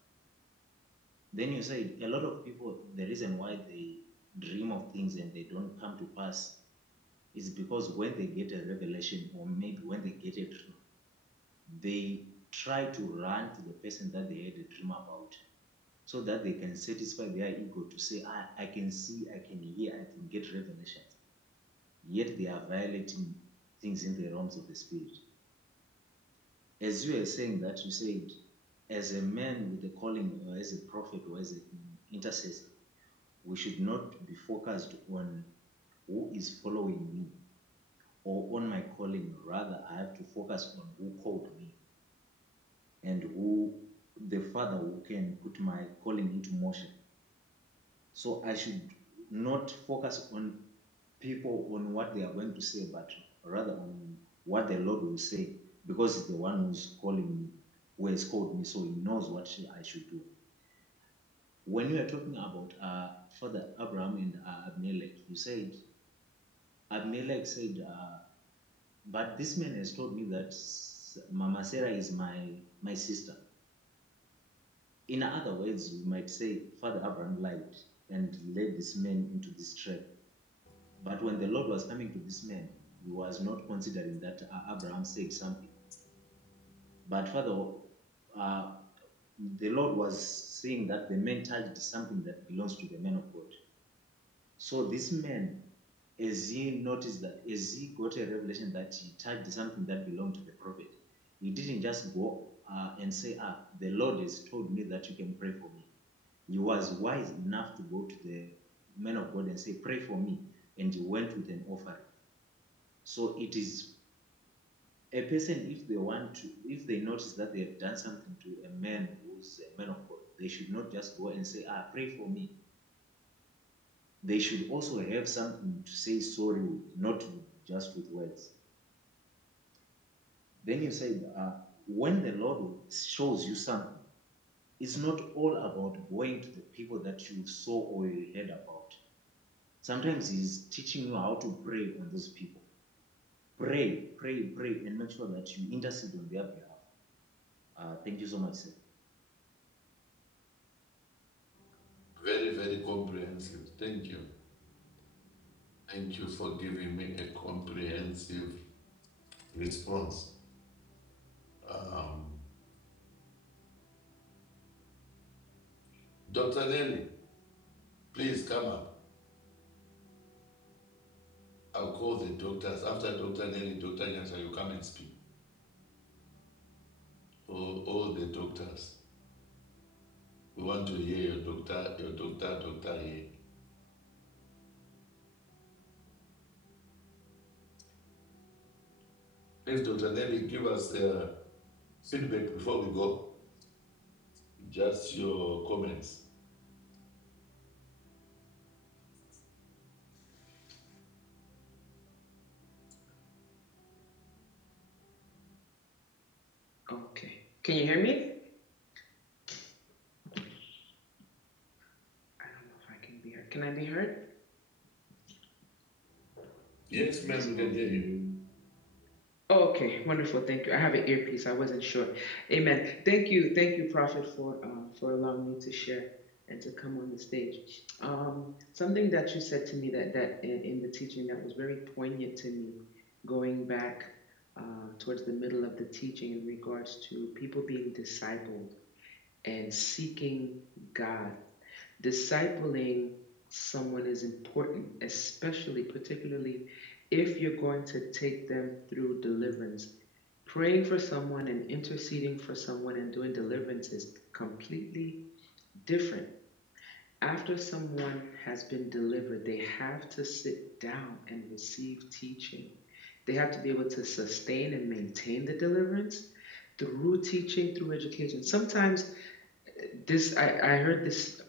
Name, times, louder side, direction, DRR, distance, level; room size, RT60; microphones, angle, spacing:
voice 1, 1.3-4.0 4.3-6.5 7.3-10.7 11.7-15.4 16.1-21.0 22.0-23.4 23.8-25.1 26.8-28.4 28.9-32.6 33.4-35.5 36.1-37.3 38.2-41.7 43.0-43.8 44.2-46.9 48.1-50.6 51.2-54.2 54.5-57.5 58.0-60.2 61.7-65.8 66.9-68.2 69.0-73.4 75.1-77.8 78.1-80.0 81.0-85.7 87.0-87.9 88.3-88.9 89.4-93.5 94.6-95.7 96.2-100.9 101.4-105.8 106.5-108.5 108.9-110.5 110.8-112.0 113.0-113.9 115.1-122.5 124.2-128.5 130.6-133.9 134.8-138.8 139.8-142.5 143.6-146.8 147.8-148.7 217.2-218.5, right 1 dB, 40° right, 4 dB, 1.7 m, -37 dB
voice 2, 152.1-154.3 155.9-158.6 159.4-160.3 161.6-162.4 166.2-167.0 168.1-168.9 170.0-170.2 171.7-175.3 176.3-176.4 177.5-178.9 179.2-179.3 179.9-180.0 180.6-183.3 184.5-184.7 188.2-188.4 189.6-191.4 192.0-193.2 194.6-196.2 200.3-201.0 202.0-202.3 202.8-202.9 216.6-218.1, left 1 dB, 50° left, -1 dB, 3.8 m, -36 dB
voice 3, 206.9-207.4 207.6-208.4 209.5-209.7 210.3-210.8 212.4-214.2 216.4-216.5 219.5-226.0 226.5-228.5 228.7-232.7 233.2-234.1 234.6-238.7 239.0-239.2 239.4-240.5 240.9-241.3 241.7-243.1 243.5-249.9 250.5-254.0 254.3-255.1 255.9-256.2 256.8-260.6 260.8-262.7 262.9-269.4 269.7-271.4, left 2 dB, 70° left, 2 dB, 2.4 m, -33 dB
15.5 x 7.4 x 7.3 m, 0.67 s
head